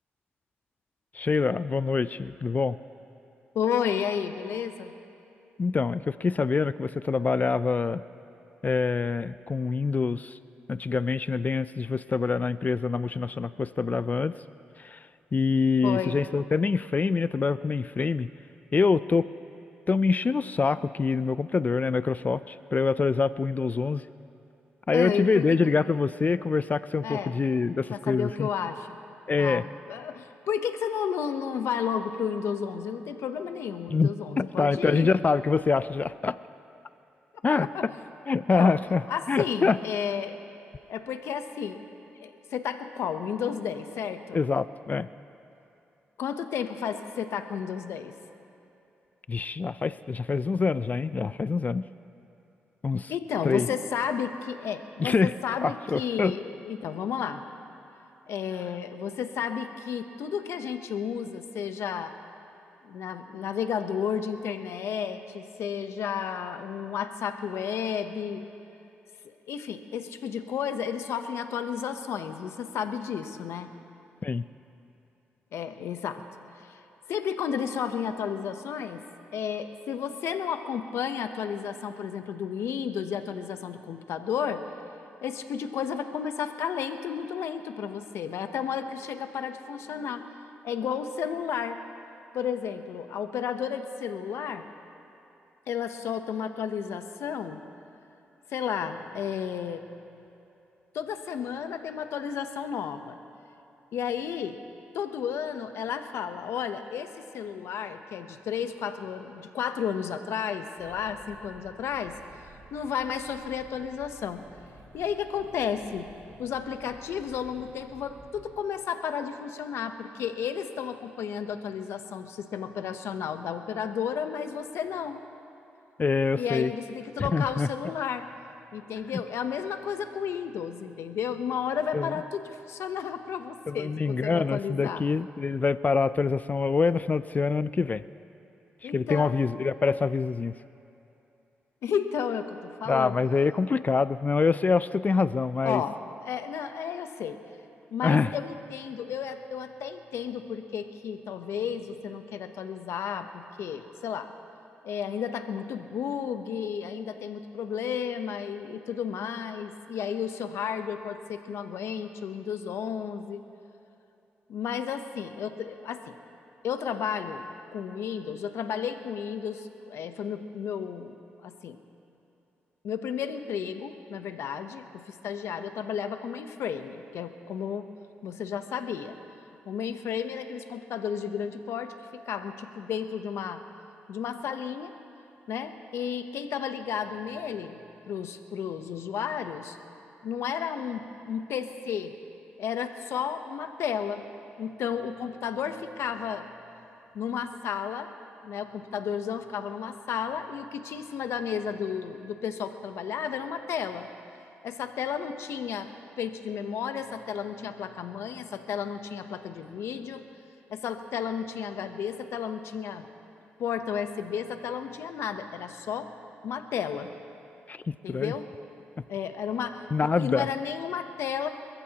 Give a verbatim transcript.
Sheila, boa noite, tudo bom? Oi, e aí, beleza? Então, é que eu fiquei sabendo que você trabalhava é, com Windows antigamente, né, bem antes de você trabalhar na empresa, na multinacional que você trabalhava antes, e você Foi. já instalou até mainframe, né, trabalhava com mainframe. Eu tô tão me enchendo o saco aqui no meu computador, né, Microsoft, para eu atualizar para o Windows onze. Aí eu Ah, e tive a por que ideia de que... ligar para você, conversar com você um pouco de, É, dessas pra saber coisas o que eu assim. acho. É, Ah, por que que você não, não, não vai logo pro Windows onze? Não tem problema nenhum, Windows onze. tá, Pode então a gente já ir. sabe o que você acha já. Não, assim, é, é porque assim, você tá com qual? Windows dez, certo? Exato, é. Quanto tempo faz que você tá com Windows dez? Vixe, já faz, já faz uns anos já, hein? Já faz uns anos. Uns Então, três. você sabe que... É, você sabe Quatro. que... Então, vamos lá. É, você sabe que tudo que a gente usa, seja na- navegador de internet, seja um WhatsApp web, s- enfim, esse tipo de coisa, eles sofrem atualizações. Você sabe disso, né? Sim. É, exato. Sempre quando eles sofrem atualizações, é, se você não acompanha a atualização, por exemplo, do Windows e a atualização do computador, esse tipo de coisa vai começar a ficar lento, muito lento para você. Vai até uma hora que chega a parar de funcionar. É igual o celular. Por exemplo, a operadora de celular, ela solta uma atualização, sei lá, é, toda semana tem uma atualização nova. E aí, todo ano ela fala: olha, esse celular que é de três, quatro anos, de quatro anos atrás, sei lá, cinco anos atrás, não vai mais sofrer atualização. E aí o que acontece? Os aplicativos ao longo do tempo vão tudo começar a parar de funcionar, porque eles estão acompanhando a atualização do sistema operacional da operadora, mas você não. É, eu E aí você sei. tem que trocar o celular, entendeu? É a mesma coisa com o Windows, entendeu? Uma hora vai parar tudo de funcionar para Se eu não você, se me você não engano, esse daqui atualizar. ele vai parar a atualização ou é no final desse ano ou ano que vem. Acho que ele tem um Então, aviso, ele aparece um avisozinho assim. então é o que eu tô Tá, falando. mas aí é complicado. Não, eu sei, eu acho que você tem razão, mas. Ó, é, não, é, eu sei. Mas eu entendo, eu, eu até entendo por que que talvez você não queira atualizar, porque, sei lá, é, ainda tá com muito bug, ainda tem muito problema e, e tudo mais. E aí o seu hardware pode ser que não aguente o Windows onze. Mas assim, eu, assim, eu trabalho com Windows, eu trabalhei com Windows, é, foi meu, meu, assim, meu primeiro emprego, na verdade, eu fui estagiário, eu trabalhava com mainframe, que é como você já sabia. O mainframe era aqueles computadores de grande porte que ficavam tipo dentro de uma, de uma salinha, né? E quem estava ligado nele, para os usuários, não era um, um P C, era só uma tela. Então o computador ficava numa sala, né? O computadorzão ficava numa sala e o que tinha em cima da mesa do, do pessoal que trabalhava era uma tela. Essa tela não tinha pente de memória, essa tela não tinha placa-mãe, essa tela não tinha placa de vídeo, essa tela não tinha H D, essa tela não tinha porta U S B, essa tela não tinha nada, era só uma tela, Que estranho. entendeu? É, era uma, e não Nada. era nenhuma tela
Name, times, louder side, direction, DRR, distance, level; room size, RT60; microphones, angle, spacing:
voice 1, 1.1-2.8 5.6-8.0 8.6-10.4 10.7-14.3 14.8-15.0 15.3-18.3 18.7-19.3 19.9-24.0 24.9-28.5 29.3-29.6 33.9-36.4 37.4-37.7 38.3-39.0 39.3-39.8 44.3-45.1 49.3-51.8 52.8-53.1 53.4-53.7 55.0-55.3 55.6-56.3 74.2-74.4 126.0-126.7 127.2-127.9 129.1-129.2 131.9-132.2 133.7-138.0 138.8-140.5 142.9-145.8 148.0-148.3 217.7-218.3 219.9-220.5, left 4 dB, 40° left, 16 dB, 0.4 m, -25 dB
voice 2, 3.5-4.9 15.8-16.2 24.9-25.4 27.0-27.4 27.9-29.0 29.4-35.1 37.7-37.9 38.5-38.8 39.1-40.4 40.9-41.8 42.2-44.4 46.2-48.1 53.1-57.4 58.3-62.1 62.8-68.5 69.2-73.7 75.5-76.2 76.6-76.8 77.1-79.0 79.3-84.6 85.2-90.3 90.6-91.8 92.3-94.7 95.7-97.6 98.5-99.9 100.9-103.2 103.9-104.6 104.9-112.1 112.7-114.4 114.9-116.1 116.4-125.2 126.3-128.3 128.7-135.0 138.8-139.4 141.8-143.2 145.6-146.0 146.2-147.4 147.9-154.3 154.8-163.4 164.5-166.1 166.6-167.4 167.7-171.2 171.4-171.8 172.8-177.9 178.2-179.2 179.7-183.6 184.1-184.9 185.5-189.8 190.2-192.1 192.6-194.2 194.6-196.5 197.1-198.1 198.4-204.1 204.6-205.9 206.2-210.2 210.7-213.0 213.6-216.1 216.4-217.1 218.0-218.5 219.1-221.5, left 8 dB, 85° left, 9 dB, 0.8 m, -32 dB
sound 1, 110.8-118.5, right 2 dB, 70° right, 2.4 m, -53 dB
26.0 x 14.5 x 2.9 m, 2.8 s
cardioid pair, 65°, 4 cm